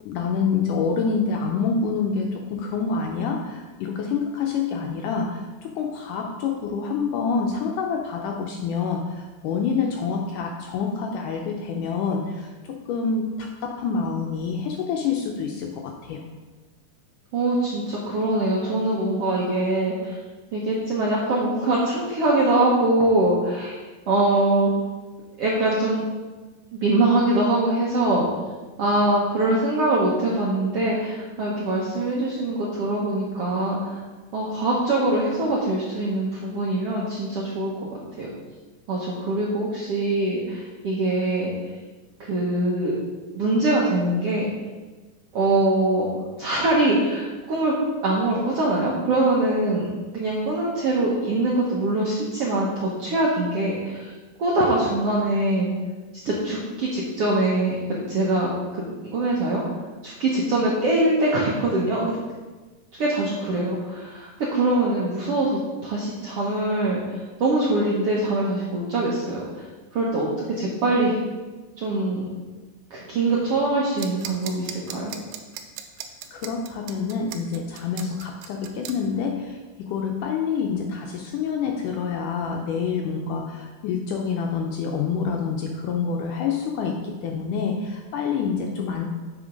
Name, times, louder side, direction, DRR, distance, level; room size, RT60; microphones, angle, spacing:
voice 1, 0.0-16.2 76.3-79.6 79.9-89.0, left 5 dB, 80° left, 2 dB, 1.9 m, -27 dB
voice 2, 17.3-20.2 20.5-23.8 24.1-24.7 25.4-26.0 26.7-28.3 28.8-34.0 34.3-37.9 38.2-38.3 38.9-41.5 42.2-42.9 43.3-44.5 45.3-46.1 46.4-47.7 48.0-49.9 50.1-54.1 54.4-55.7 56.2-57.8 58.1-59.6 60.0-62.2 63.0-69.6 69.9-70.3 70.6-71.2 71.8-72.3 72.9-75.1, right 2 dB, 75° right, -4 dB, 1.4 m, -23 dB
sound 1, 74.0-78.9, right 10 dB, 90° right, 2.4 m, -36 dB
7.3 x 5.1 x 5.1 m, 1.3 s
omnidirectional pair, 4.2 m